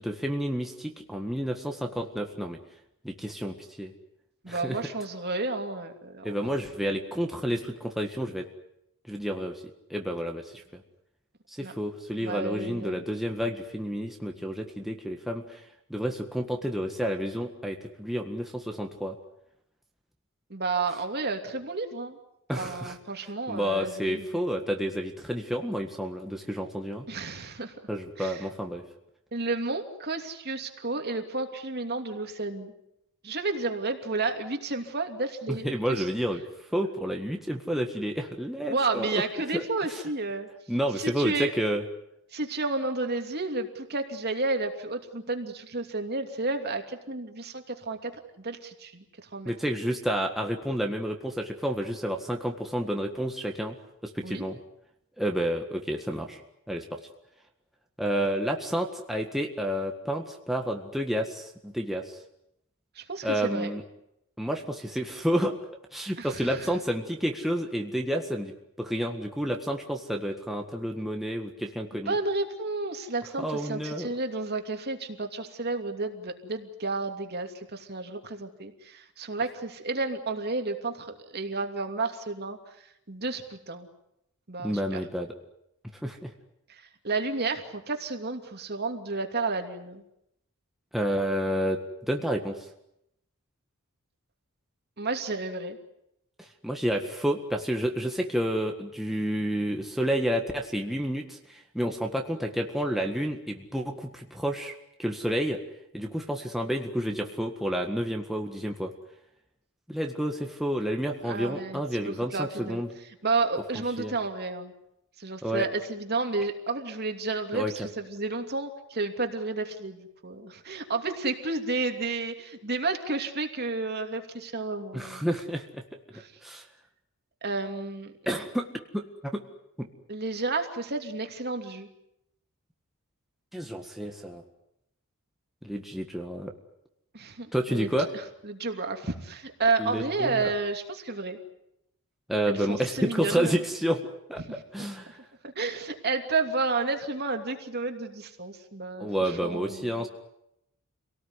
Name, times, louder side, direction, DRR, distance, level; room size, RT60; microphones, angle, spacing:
voice 1, 0.0-2.6 3.0-3.9 4.5-4.8 6.2-8.4 9.1-9.6 9.9-10.8 11.5-15.6 15.9-19.1 22.5-22.9 23.5-27.1 27.9-28.8 35.6-36.4 36.7-39.1 39.5-39.6 39.9-40.0 40.7-41.8 49.4-53.7 54.0-54.6 55.2-56.4 56.7-57.0 58.0-62.2 63.2-63.8 64.4-65.5 65.9-72.1 73.4-74.1 84.6-85.3 86.0-86.3 90.9-91.8 92.1-92.6 96.4-105.6 105.9-108.9 109.9-112.9 114.0-114.1 115.4-115.7 117.5-117.7 124.9-125.8 126.4-126.7 128.2-128.7 128.9-129.0 129.3-129.4 129.8-129.9 133.5-134.4 135.6-136.5 137.5-138.1 139.8-140.5 142.3-144.0 144.3-145.2 149.0-150.1, equal, ahead, 1 dB, 1.7 m, -30 dB
voice 2, 4.4-6.5 11.6-11.7 12.2-13.1 20.5-22.2 22.6-24.3 27.1-27.8 28.2-28.4 29.3-32.7 33.2-36.1 38.7-40.5 41.0-41.5 42.3-49.5 54.2-54.4 63.0-63.7 66.2-66.7 71.9-83.9 84.5-85.0 86.7-90.0 95.0-95.8 111.2-112.8 113.2-114.7 115.2-125.3 126.1-126.3 127.4-128.1 130.1-131.9 137.1-137.9 138.4-141.4 142.5-143.6 144.4-145.2 145.4-150.1, right 3 dB, 45° right, 5 dB, 2.8 m, -31 dB
27.0 x 18.5 x 9.8 m, 0.81 s
head